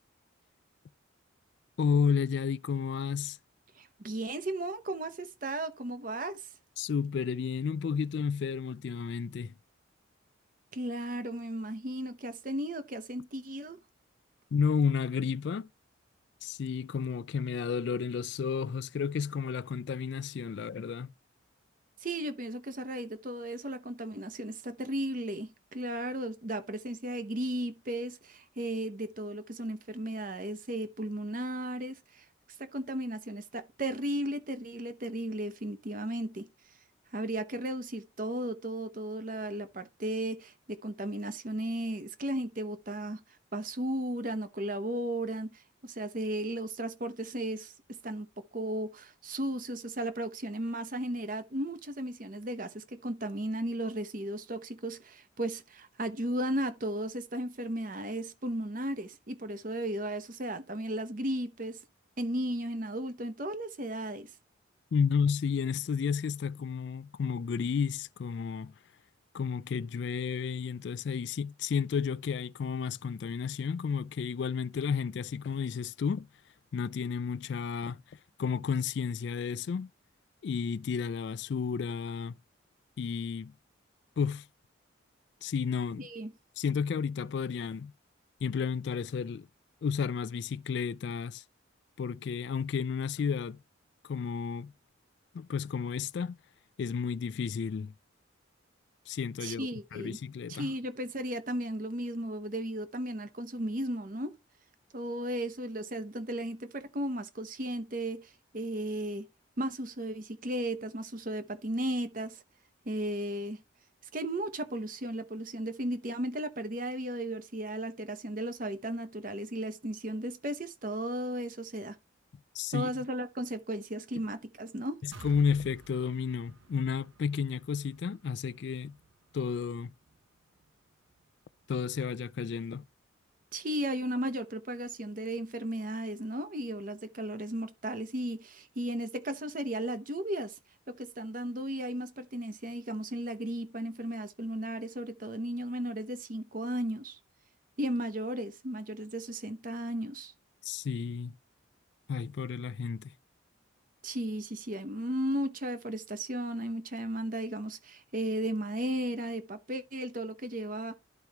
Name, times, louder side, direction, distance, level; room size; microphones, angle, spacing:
voice 1, 1.8-3.4 6.8-9.5 14.5-15.7 16.4-21.1 64.9-68.7 69.3-76.3 76.7-79.9 80.4-82.4 83.0-83.5 84.2-84.5 85.4-86.0 86.6-87.9 88.4-89.5 89.8-91.4 92.0-93.6 94.0-94.7 95.3-96.4 96.8-97.9 99.1-100.7 122.5-122.9 125.0-129.0 129.3-129.9 131.7-132.8 150.6-151.3 152.1-153.1, left 6 dB, 60° left, 0.3 m, -32 dB
voice 2, 3.8-6.4 10.7-13.8 22.0-32.2 32.6-36.5 37.1-43.2 43.5-48.3 48.5-61.8 62.2-64.3 86.0-86.3 99.4-100.2 100.5-104.4 104.9-109.3 109.6-112.4 112.9-113.6 114.1-122.0 122.7-125.0 133.5-140.6 140.9-147.2 147.8-150.3 154.0-161.0, right 1 dB, 40° right, 0.8 m, -35 dB
sound 1, 125.1-132.9 133.3-133.4 133.8-133.9, right 3 dB, 75° right, 0.8 m, -55 dB
12.0 x 4.6 x 2.8 m
head